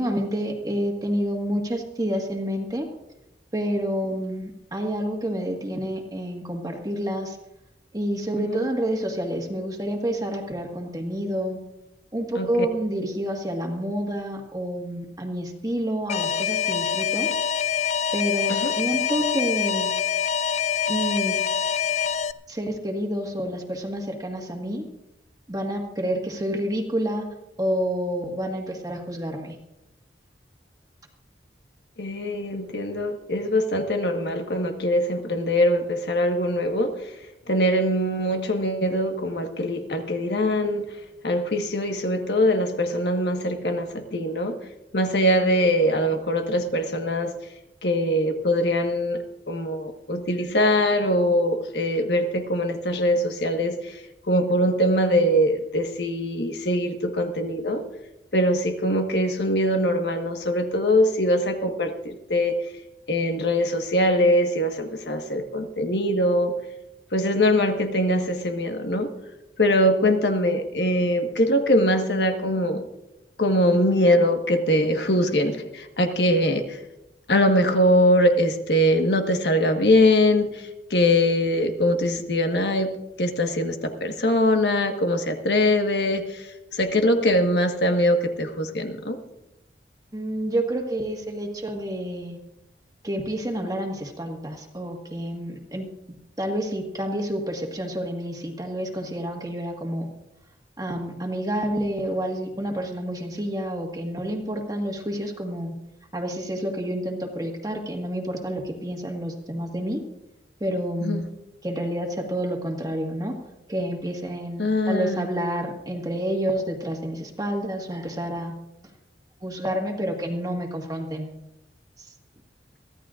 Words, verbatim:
Últimamente he tenido muchas ideas en mente, pero mm, hay algo que me detiene en compartirlas y sobre todo en redes sociales. Me gustaría empezar a crear contenido un poco Ok. dirigido hacia la moda o mm, a mi estilo, a las cosas que disfruto, pero Ajá. siento que mis seres queridos o las personas cercanas a mí van a creer que soy ridícula o van a empezar a juzgarme. Okey, entiendo. Es bastante normal cuando quieres emprender o empezar algo nuevo, tener mucho miedo como al que li al que dirán, al juicio y sobre todo de las personas más cercanas a ti, ¿no? Más allá de, a lo mejor, otras personas que podrían como utilizar o, eh, verte como en estas redes sociales como por un tema de de si seguir tu contenido, pero sí como que es un miedo normal, ¿no? Sobre todo si vas a compartirte en redes sociales, si vas a empezar a hacer contenido, pues es normal que tengas ese miedo, ¿no? Pero cuéntame, eh, ¿qué es lo que más te da como como miedo que te juzguen? A que a lo mejor, este, no te salga bien, que, como tú dices, digan: "Ay, ¿qué está haciendo esta persona? ¿Cómo se atreve?". O sea, ¿qué es lo que más te da miedo que te juzguen, no? Mm, Yo creo que es el hecho de que empiecen a hablar a mis espaldas o que mm, em, tal vez si cambie su percepción sobre mí, si tal vez consideraban que yo era como am, amigable o alguien- una persona muy sencilla o que no le importan los juicios como a veces es lo que yo intento proyectar, que no me importa lo que piensan los demás de mí, pero mm, Ujú. que en realidad sea todo lo contrario, ¿no? Que empiecen tal vez a Ah, hablar entre ellos detrás de mis espaldas o empezar a juzgarme, pero que no me confronten.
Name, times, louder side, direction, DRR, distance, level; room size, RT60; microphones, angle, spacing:
voice 1, 0.0-2.9 3.5-7.4 7.9-11.6 12.1-17.3 18.1-19.9 20.9-21.9 22.5-24.8 25.5-27.3 27.6-29.6 90.1-92.4 93.0-95.9 96.4-100.1 100.8-105.7 106.1-110.0 110.6-111.2 111.6-113.3 113.7-118.5 119.4-121.3 122.0-122.1, equal, 20° right, 2 dB, 1.7 m, -29 dB
voice 2, 8.4-8.7 12.3-12.5 18.5-18.7 32.0-37.2 37.5-40.9 41.2-44.5 44.9-47.3 47.8-54.0 54.3-57.8 58.3-62.7 63.1-66.5 67.1-69.1 69.6-72.9 73.4-76.8 77.3-82.9 83.2-89.2 111.0-111.2 114.6-115.3, left 1 dB, 70° left, 5 dB, 1.5 m, -22 dB
Alarm, 16.1-22.3, left 7 dB, 40° left, 0.4 m, -25 dB
23.5 x 15.0 x 2.5 m, 0.91 s
head